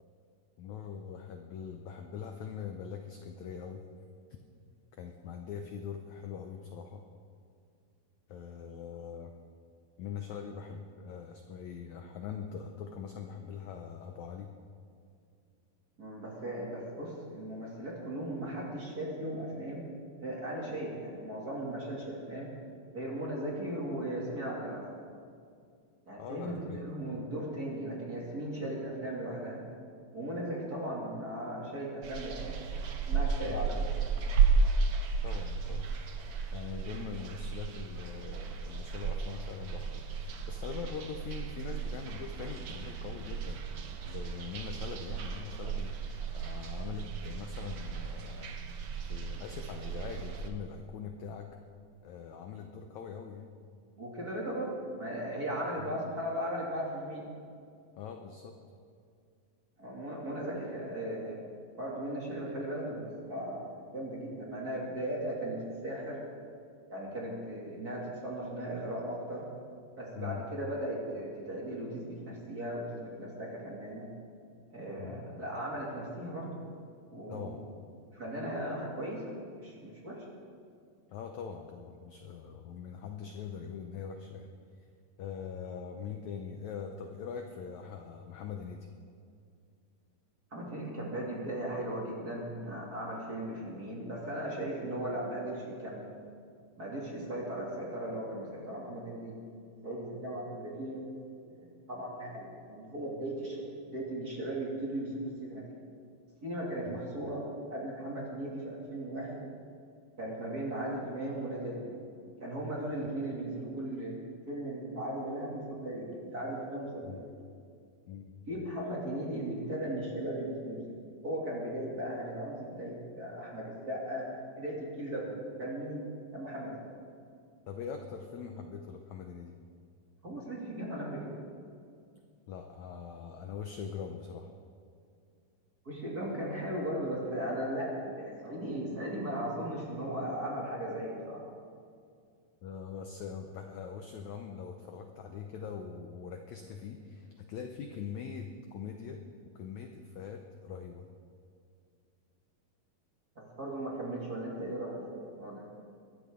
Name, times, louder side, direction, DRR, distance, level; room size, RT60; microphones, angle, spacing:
voice 1, 0.6-3.8 5.0-7.0 8.3-9.3 10.0-14.5 26.2-26.8 33.4-33.9 35.2-35.9 36.5-43.6 44.1-48.5 49.1-51.5 52.0-53.6 55.8-56.0 58.0-58.5 70.1-70.4 75.0-75.2 77.3-77.6 81.1-84.5 85.2-88.9 106.8-107.0 117.0-117.2 118.1-118.4 127.7-129.6 132.5-134.5 142.6-149.2 149.5-151.1, left 7 dB, 80° left, 4 dB, 1.7 m, -42 dB
voice 2, 16.0-19.9 20.2-22.5 22.9-24.9 26.1-29.6 30.1-32.6 33.1-33.8 54.0-57.3 59.8-61.4 61.8-66.2 66.9-69.5 70.0-74.1 74.7-76.6 77.1-77.6 78.1-79.3 79.6-80.2 90.5-96.1 96.8-99.4 99.8-101.0 101.5-105.6 106.4-107.4 107.7-109.4 110.2-112.0 112.4-114.2 114.5-117.3 118.5-120.8 121.2-124.3 124.5-126.1 126.3-126.7 130.2-131.4 135.8-141.4 153.4-155.6, right 1 dB, 30° right, -4 dB, 2.4 m, -37 dB
sound 1, 32.0-50.5, right 5 dB, 90° right, 1.2 m, -33 dB
22.0 x 14.0 x 3.7 m, 2.3 s
omnidirectional pair, 4.2 m